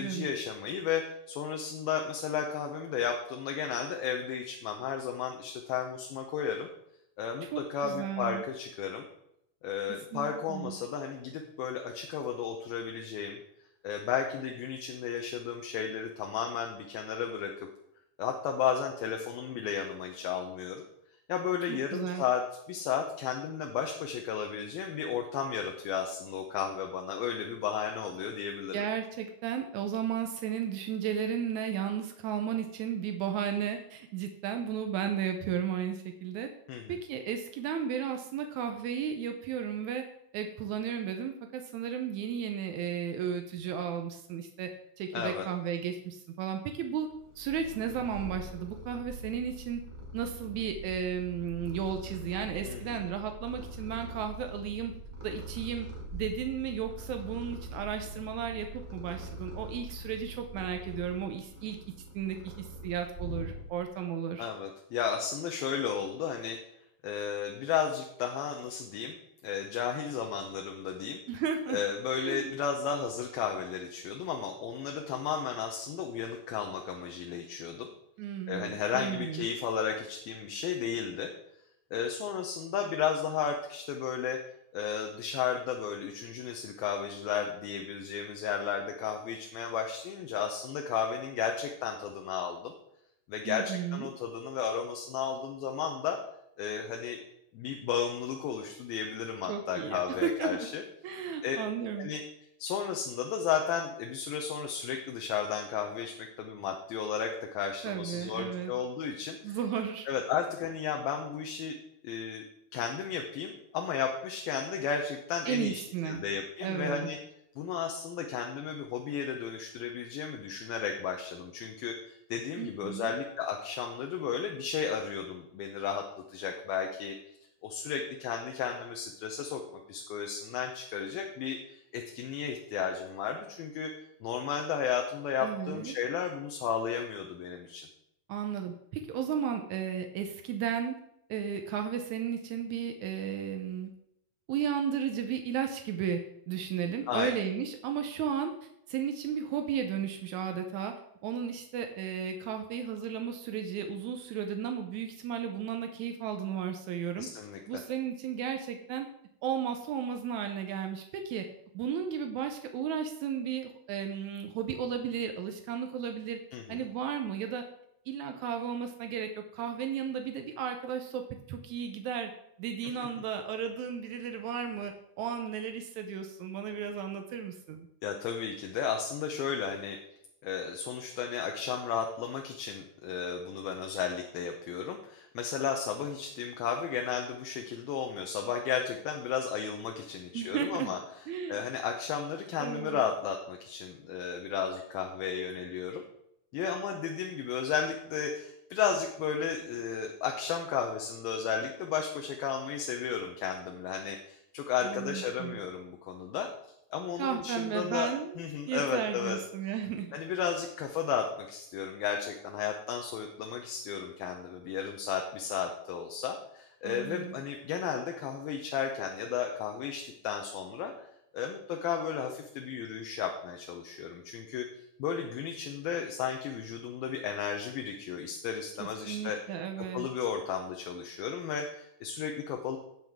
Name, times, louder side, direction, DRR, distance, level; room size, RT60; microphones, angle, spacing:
voice 1, 0.0-6.7 7.2-9.0 9.6-13.4 13.8-17.5 18.2-20.8 21.3-22.4 22.7-28.8 36.7-37.0 45.1-45.5 52.7-53.0 64.4-66.6 67.0-69.2 69.4-71.2 71.7-77.9 78.5-81.3 81.9-84.4 84.7-92.7 93.3-96.2 96.6-97.2 97.5-100.8 101.4-101.6 102.0-102.2 102.6-109.6 110.1-111.8 112.0-112.4 112.7-115.8 116.0-117.2 117.6-127.2 127.6-133.9 134.2-137.9 147.1-147.3 157.2-157.8 166.5-166.8 173.0-173.1 178.0-180.0 180.4-191.0 191.5-196.0 196.5-206.5 206.9-209.4 210.1-221.1 221.3-224.7 225.0-229.4 229.9-232.8, left 8 dB, 80° left, 3 dB, 2.6 m, -33 dB
voice 2, 7.4-8.4 10.1-10.8 21.7-22.2 28.7-36.5 36.9-40.0 40.3-44.7 45.0-47.1 47.4-49.8 50.1-54.9 55.2-55.9 56.1-61.8 62.1-64.5 71.3-71.8 72.2-72.5 78.2-79.4 93.4-94.1 99.5-100.6 101.0-102.1 107.8-108.7 109.4-110.1 115.4-116.2 116.6-117.1 122.6-123.1 135.4-136.0 138.3-141.0 141.3-143.9 144.5-146.2 146.5-148.5 148.9-150.9 151.2-157.3 157.7-159.1 159.4-161.4 161.7-166.4 166.7-167.6 168.1-172.3 172.6-177.9 190.3-190.9 191.3-191.6 192.6-193.0 204.8-205.6 207.2-208.4 208.7-210.1 216.8-217.4 229.1-230.1, right 8 dB, 85° right, 6 dB, 1.6 m, -34 dB
Purr, 47.1-63.9, right 1 dB, 10° right, 1.3 m, -43 dB
17.0 x 6.2 x 3.6 m, 0.78 s
omnidirectional pair, 4.3 m